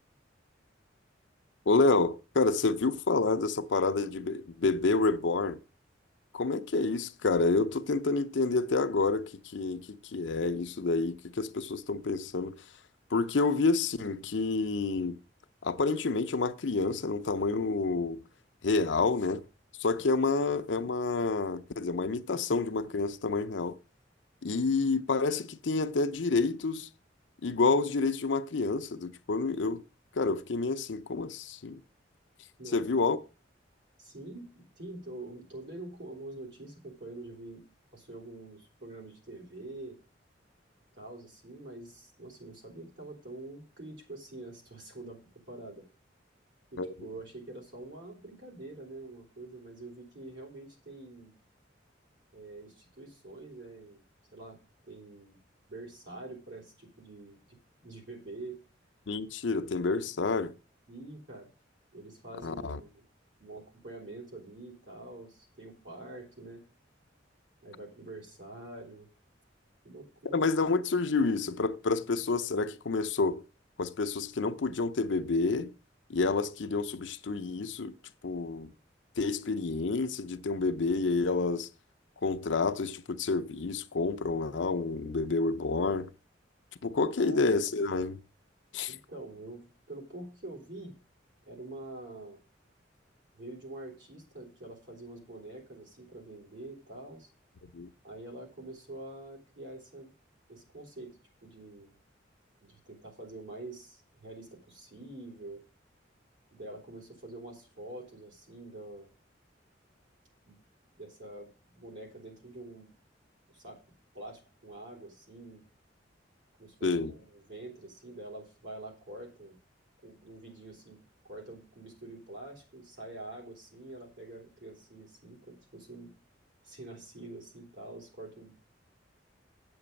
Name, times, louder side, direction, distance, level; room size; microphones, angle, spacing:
voice 1, 1.7-5.6 6.3-12.6 13.1-15.2 15.6-18.2 18.6-19.4 19.8-23.8 24.4-26.9 27.4-29.8 30.1-31.8 32.7-33.2 46.8-46.9 59.1-60.5 62.4-62.8 70.3-73.4 73.8-75.7 76.1-77.9 78.2-78.7 79.2-81.7 82.2-86.1 86.8-88.2 88.7-88.9 97.7-97.9 116.8-117.1, left 3 dB, 70° left, 0.6 m, -29 dB
voice 2, 34.0-37.6 37.9-40.0 41.0-45.2 45.5-45.9 46.7-51.4 52.3-54.0 54.3-54.6 54.9-55.4 55.7-58.6 59.9-60.1 60.9-61.5 61.9-63.0 63.4-66.6 67.6-69.1 69.8-70.5 87.2-87.5 88.9-91.0 91.4-92.4 93.3-97.3 98.0-100.1 100.5-101.9 102.6-105.6 106.5-109.1 110.5-110.6 111.0-112.9 113.5-113.8 114.1-115.6 116.6-119.6 120.0-121.0 121.2-126.1 126.6-128.5, right 2 dB, 75° right, 3.6 m, -46 dB
8.4 x 7.9 x 5.2 m
head